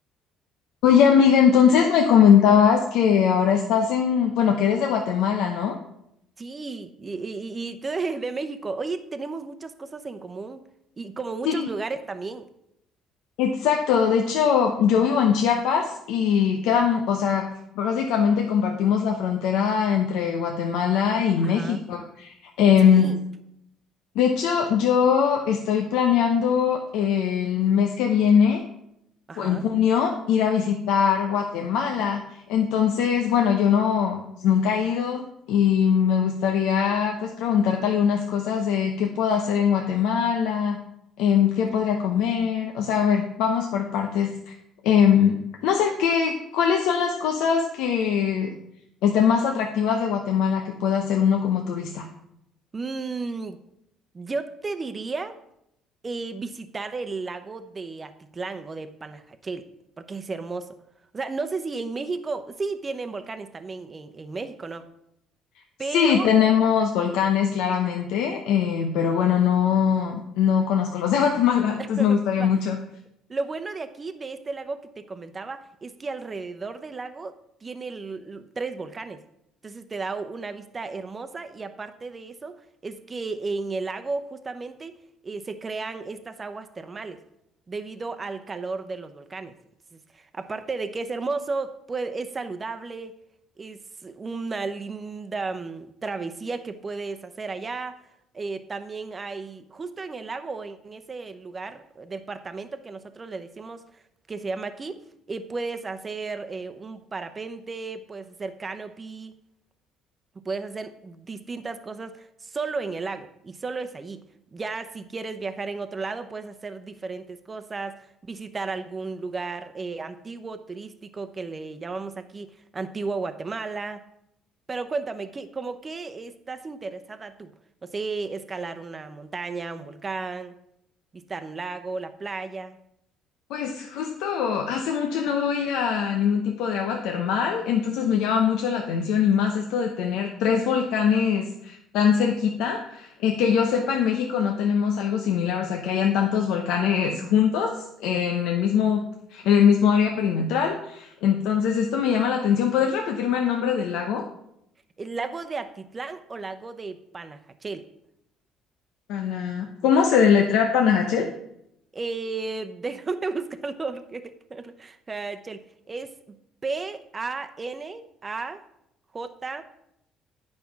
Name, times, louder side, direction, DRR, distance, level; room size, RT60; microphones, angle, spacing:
voice 1, 0.8-5.8 11.4-11.7 13.4-17.5 17.8-23.1 24.1-28.6 29.4-35.2 35.5-40.8 41.2-44.5 44.8-45.4 45.6-48.5 49.0-52.1 65.9-72.8 133.5-147.7 148.0-149.0 149.3-154.2 159.1-161.3, left 7 dB, 85° left, 3 dB, 0.8 m, -22 dB
voice 2, 6.4-10.6 11.0-12.5 21.4-21.8 22.8-23.2 29.3-29.6 52.7-53.6 54.1-55.4 56.0-59.7 60.0-60.7 61.1-64.9 65.8-66.3 69.2-69.3 71.8-72.6 73.3-79.2 79.6-82.6 82.8-84.9 85.2-87.2 87.7-89.6 89.9-93.1 93.6-98.1 98.3-104.0 104.3-105.0 105.3-109.4 110.3-114.2 114.5-124.0 124.7-127.5 127.8-130.6 131.1-132.8 146.9-147.2 155.0-157.9 161.9-166.4 166.6-168.6 169.1-169.6, right 4 dB, 25° right, 9 dB, 0.7 m, -34 dB
9.3 x 5.3 x 5.9 m, 0.79 s
cardioid pair, 110°, 0 cm